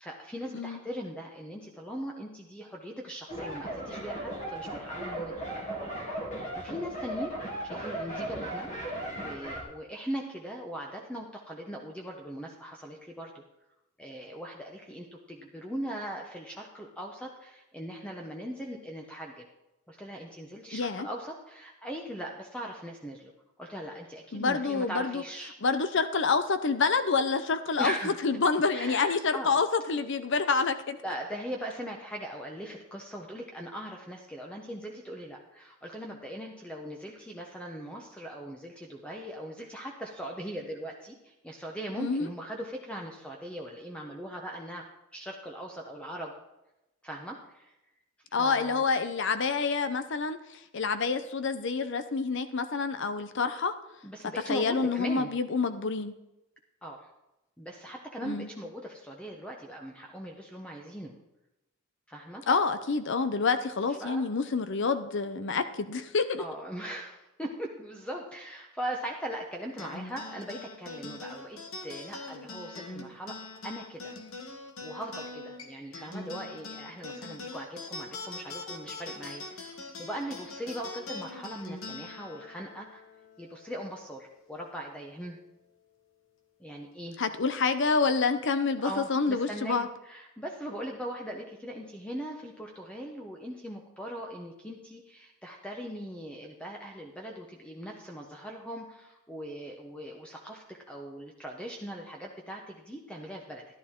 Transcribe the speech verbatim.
ففي ناس إمم. بتحترم ده، إن أنتِ طالما أنتِ دي حريتِك الشخصية وما أذيتيش بيها حد، فمش هتتعلّم منِّك بطريقة معيّنة. وفي ناس تانيين شايفين إن دي بلدنا و وإحنا كده وعاداتنا وتقاليدنا، ودي برضه بالمناسبة حصلت لي برضه، آآ واحدة قالت لي: "أنتم بتجبرونا في الشرق الأوسط إن إحنا لمّا ننزل نتحجّب." قُلت لها: "أنتِ نزلتِ الشرق ياه! الأوسط؟" قالت لي: "لأ، بس أعرف ناس نزلوا." قُلت لها: "لأ، أنتِ أكيد ما في ما برضه برضه تعرفيش." برضه الشرق الأوسط البلد والّا الشرق الأوسط البندر؟ يعني أنهي شرق آه. أوسط اللي بيجبرها على كده؟ لأ، ده هي بقى سمعِت حاجة أو ألّفت قصة وبتقول لِك أنا أعرف ناس كده، أقول لها: "أنتِ نزلتِ؟" تقول لي: "لأ." قُلت لها: "مبدئيًا أنتِ لو نزلتِ مثلًا مصر أو نزلتِ دبي أو نزلتِ حتى السعودية دلوقتي، يعني السعودية ممكن اهم. هم خدوا فكرة عن السعودية والّا إيه، ما عملوها بقى إنها الشرق الأوسط أو العرب." فاهمة؟ ف آه، اللي هو العباية مثلًا، العباية السودا الزي الرسمي هناك مثلًا أو الطرحة، بس ما بقِتش فتخيّلوا موجودة إن هُم كمان. بيبقوا مجبورين. آه، بس حتى كمان ما إمم. بقِتش موجودة في السعودية دلوقتي، بقى من حقهم يلبسوا اللي هم عايزينه، فاهمة؟ آه أكيد آه، دلوقتي ف خلاص يعني موسم الرياض مأكد. آه، بالضبط. فساعتها لأ، اتكلّمت معاها، أنا بقيت أتكلّم بقى وبقيت لأ، اللي هو وصلت لمرحلة أنا كده وهافضل كده، يعني فاهمة، اللي هو إيه، أهلًا وسهلًا بيكم، عاجبكم، ما عاجبكم، مش عاجبكم، مش فارق معايا. وبقى اللي يبُص لي بقى وصلت لمرحلة من التناحة والخنقة، اللي يبُص لي أقوم باصّة له وأربّع إيديّا، همم، يعني إيه؟ هتقول حاجة والّا نكمّل آه، بصصان لوِش مستنية. بعض؟ بس فباقول لِك بقى واحدة قالت لي كده: "أنتِ هنا في البرتغال وأنتِ مُجبرة إنِّك أنتِ تحترمي الب أهل البلد وتبقي بنفس مظهرهم و و وثقافتِك أو الtraditional الحاجات بتاعتِك دي تعمليها في بلدِك."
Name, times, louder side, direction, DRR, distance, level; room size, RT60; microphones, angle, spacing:
voice 1, 0.0-5.6 6.6-8.7 9.1-13.3 14.0-19.4 19.9-23.3 23.6-25.6 27.8-28.4 28.7-29.6 31.0-46.3 47.0-47.7 48.3-48.8 54.0-55.3 56.8-57.1 57.6-61.1 62.1-62.4 63.9-64.2 66.4-73.4 73.6-74.2 74.8-83.0 83.4-85.4 86.6-87.2 88.8-103.6, equal, 5° left, 0 dB, 0.9 m, -40 dB
sound 1, 3.3-9.6, right 1 dB, 35° left, 2.9 m, -36 dB
voice 2, 20.7-21.1 24.3-25.2 25.6-31.0 42.0-42.3 48.3-50.4 50.7-53.7 54.5-56.1 58.2-58.5 62.5-66.4 87.2-89.9, left 4 dB, 60° left, 10 dB, 0.7 m, -27 dB
sound 2, 69.8-84.5, left 3 dB, 80° left, 1.5 m, -43 dB
13.5 x 11.5 x 3.7 m, 0.94 s
head